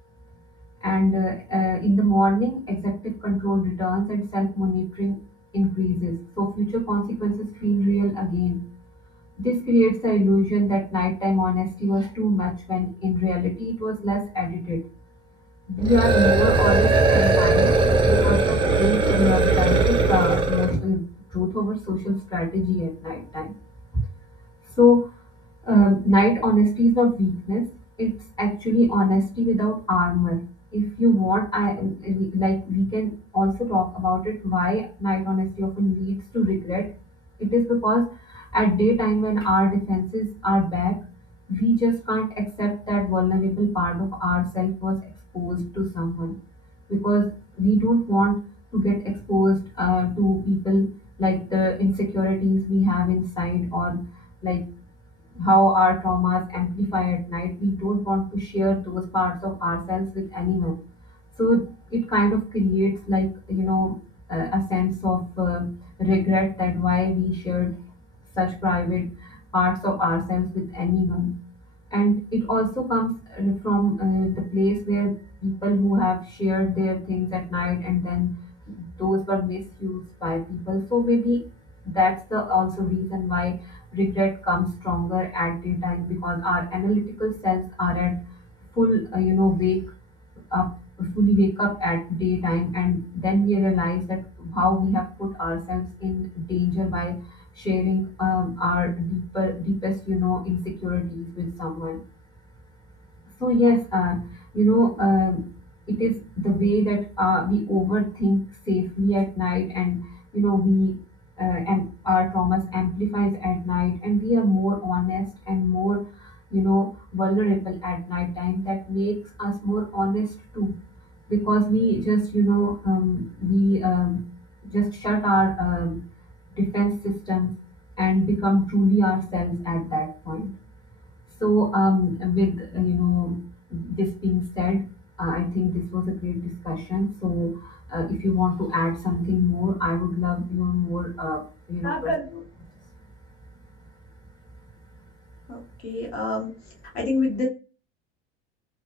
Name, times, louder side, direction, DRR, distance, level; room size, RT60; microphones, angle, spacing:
voice 1, 0.8-5.2 5.5-8.7 9.4-14.8 15.7-17.7 18.0-21.1 21.3-23.5 23.9-24.0 24.8-25.1 25.6-27.7 28.0-30.4 30.7-36.9 37.4-41.0 41.5-46.3 46.9-47.3 47.6-48.4 48.7-50.9 51.2-54.1 54.4-54.7 55.3-60.8 61.4-61.6 61.9-64.0 64.3-67.8 68.4-71.4 71.9-75.1 75.4-78.4 78.7-81.4 81.8-88.2 88.7-89.9 90.5-97.2 97.6-102.0 103.4-105.5 105.9-110.1 110.3-111.0 111.4-116.0 116.5-120.7 121.3-124.3 124.7-126.0 126.6-127.5 128.0-130.5 131.4-133.4 133.7-134.8 135.2-142.1, left 1 dB, 10° left, -2 dB, 1.4 m, -23 dB
sound 1, 15.8-20.8, right 3 dB, 15° right, 0.4 m, -19 dB
voice 2, 141.8-142.4 145.5-146.5 146.9-147.5, left 2 dB, 65° left, -1 dB, 1.0 m, -27 dB
2.7 x 2.2 x 2.4 m, 0.32 s
figure-of-eight pair, 75°, 32 cm